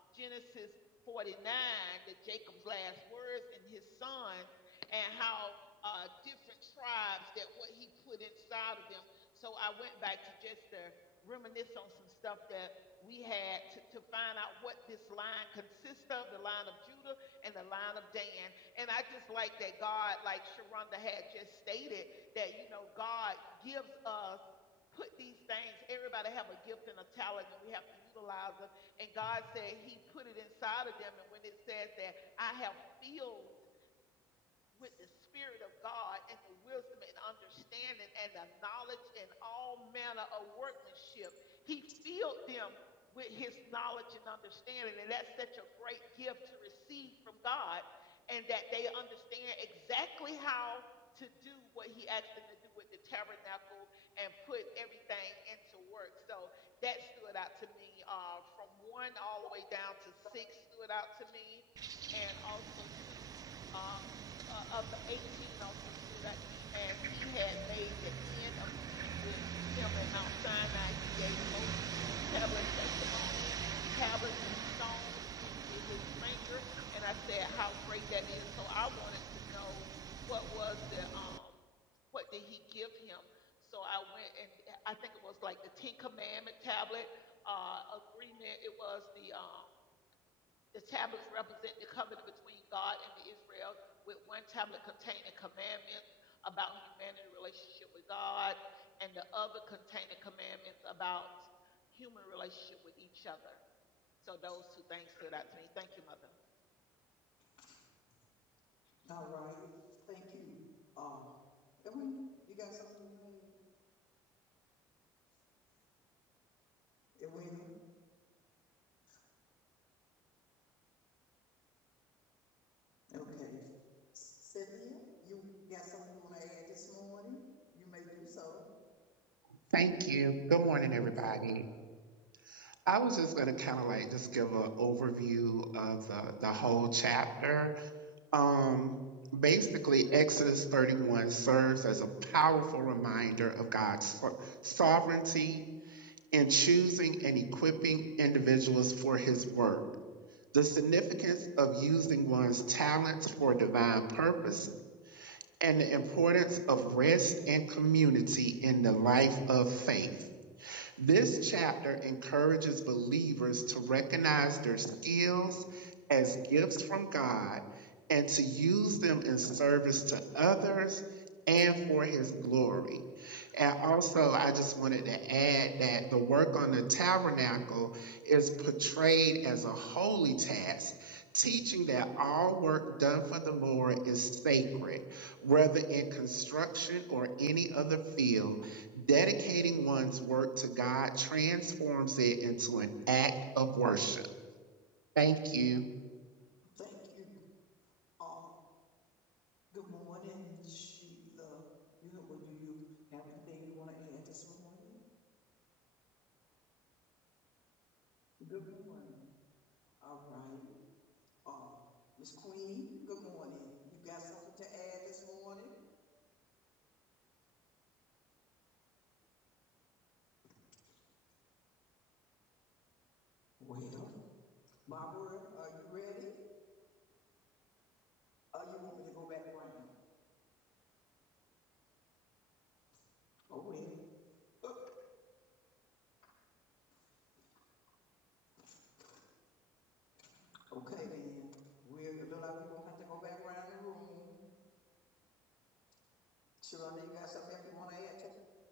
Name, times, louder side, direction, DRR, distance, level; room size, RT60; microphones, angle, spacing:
voice 1, 0.1-0.7 1.1-2.4 2.6-5.5 5.8-9.0 9.4-10.9 11.2-12.7 13.0-24.4 24.9-27.8 28.1-32.1 32.4-32.7 33.0-33.5 34.8-34.9 35.3-41.3 41.7-42.7 43.1-50.8 51.2-52.2 52.5-60.4 60.8-63.3 63.7-64.0 64.5-69.4 69.7-71.7 72.1-79.2 79.5-79.9 80.3-81.5 82.1-83.2 83.7-85.0 85.2-89.7 90.9-93.7 94.1-101.3 101.9-103.6 104.3-106.2, left 6 dB, 35° left, 12 dB, 1.5 m, -45 dB
sound 1, 61.8-81.4, right 7 dB, 35° right, 0.7 m, -43 dB
voice 2, 109.0-109.7 110.1-110.6 110.9-111.3 111.8-113.6 117.1-117.7 119.1-119.2 123.1-123.7 124.1-127.4 127.7-128.7 130.8-131.8 173.5-173.6 196.4-196.5 196.7-197.4 198.2-198.6 199.7-201.6 202.0-202.8 203.1-205.0 208.4-209.3 210.0-210.7 211.4-211.8 212.2-215.7 220.9-221.0 223.6-224.1 224.7-226.4 228.5-229.9 232.9-233.0 233.5-234.0 234.6-234.8 236.2-236.3 237.4-237.5 238.6-239.2 240.2-240.3 240.7-241.6 241.8-244.4 246.6-248.3, left 4 dB, 50° left, -8 dB, 4.6 m, -50 dB
voice 3, 129.7-131.6 132.5-137.9 138.3-138.9 139.3-145.6 145.9-149.8 150.5-154.8 155.1-160.2 160.6-167.6 168.1-171.0 171.5-194.3 195.2-195.9, right 5 dB, 85° right, 11 dB, 1.0 m, -30 dB
26.5 x 22.5 x 4.3 m, 1.5 s
figure-of-eight pair, 50°, 11 cm